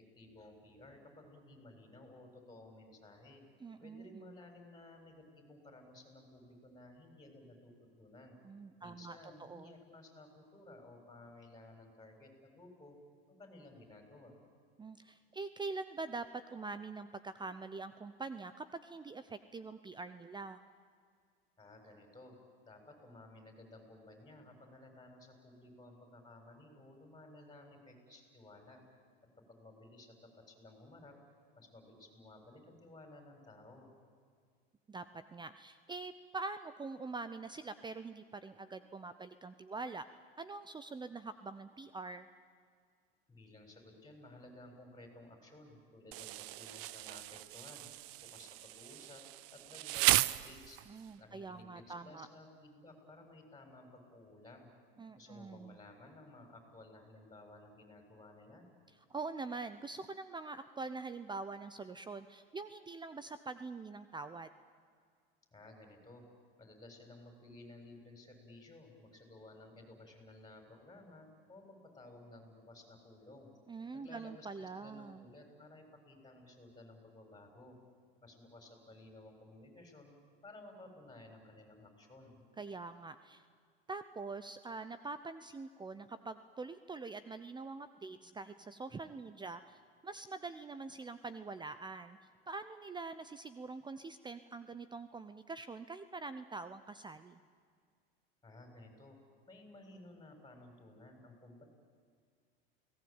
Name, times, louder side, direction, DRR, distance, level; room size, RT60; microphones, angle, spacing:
voice 1, 0.0-3.4 3.8-8.4 8.8-13.0 13.3-14.4 21.6-22.4 22.7-28.8 29.5-31.1 31.6-33.9 43.3-47.9 48.2-49.2 49.5-50.8 51.2-54.7 55.2-58.7 65.5-66.3 66.6-73.5 73.9-77.8 78.2-80.1 80.4-82.4 98.4-99.2 99.5-101.6, left 2 dB, 15° left, 4 dB, 7.1 m, -56 dB
voice 2, 3.6-4.3 8.4-9.7 14.8-20.6 34.9-40.1 40.4-42.3 50.9-52.3 55.0-55.7 59.1-64.5 73.7-75.2 82.6-83.4 83.9-92.2 92.5-97.4, right 3 dB, 15° right, 13 dB, 0.8 m, -44 dB
Insect, 46.1-51.1, right 18 dB, 50° right, 0.7 m, -35 dB
29.5 x 19.0 x 9.0 m, 2.1 s
hypercardioid pair, 95°, 30 cm